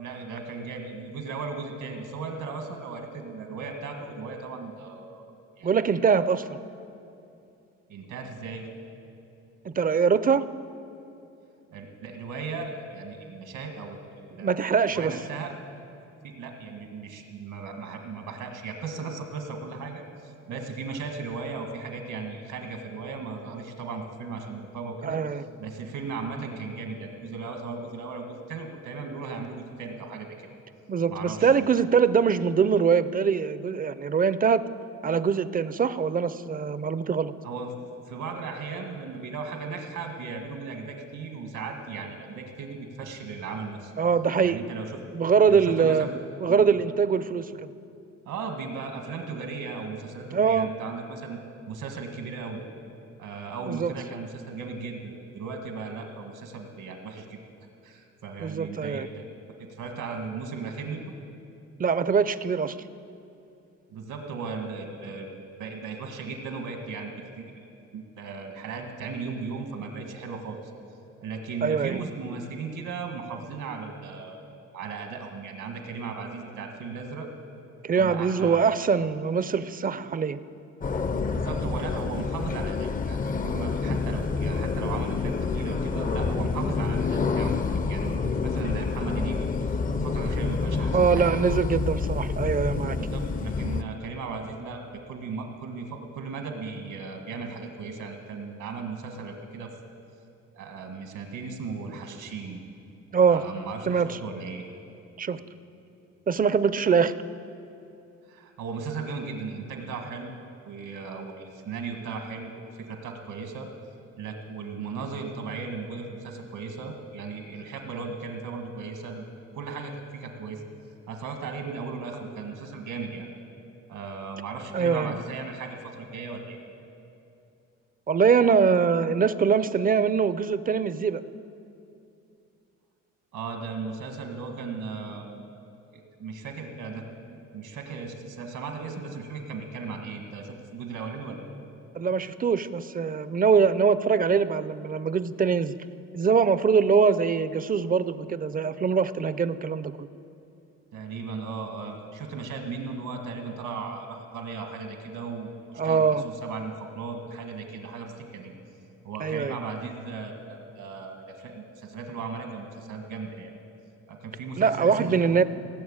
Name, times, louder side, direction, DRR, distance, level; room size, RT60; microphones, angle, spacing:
voice 1, 0.0-5.2 5.6-6.3 7.9-8.7 11.7-15.6 16.2-25.2 25.6-30.4 31.1-31.5 37.4-37.7 38.1-43.9 44.4-44.9 45.5-46.1 46.5-46.8 48.3-51.4 51.7-52.6 53.2-57.4 57.8-59.3 59.6-61.1 63.9-65.3 65.6-67.5 67.9-70.6 71.2-74.4 74.7-77.3 78.0-78.7 81.2-89.5 90.0-91.4 93.0-94.8 95.1-99.7 100.5-102.6 103.2-104.6 108.3-110.4 110.6-113.7 114.2-119.3 119.5-120.6 121.1-123.3 123.9-126.6 133.3-135.4 135.9-137.1 137.5-141.5 150.9-158.5 159.0-163.5 164.1-165.4, right 4 dB, 85° right, 4 dB, 1.8 m, -36 dB
voice 2, 5.6-6.6 9.6-10.4 14.4-15.1 25.0-25.4 30.9-34.6 35.0-37.3 44.0-44.6 45.1-46.1 46.4-47.7 50.3-50.7 53.6-53.9 58.4-59.1 61.8-62.8 71.6-72.0 77.8-80.4 90.9-93.0 103.1-103.4 103.9-104.2 105.2-105.4 106.3-107.1 124.7-125.1 128.1-131.2 141.9-145.7 146.1-150.1 155.8-156.2 159.2-159.6 164.6-165.4, right 6 dB, 30° right, 14 dB, 0.5 m, -23 dB
sound 1, 80.8-93.8, left 4 dB, 30° left, 0.6 m, -28 dB
17.5 x 7.0 x 8.8 m, 2.7 s
cardioid pair, 90°, 30 cm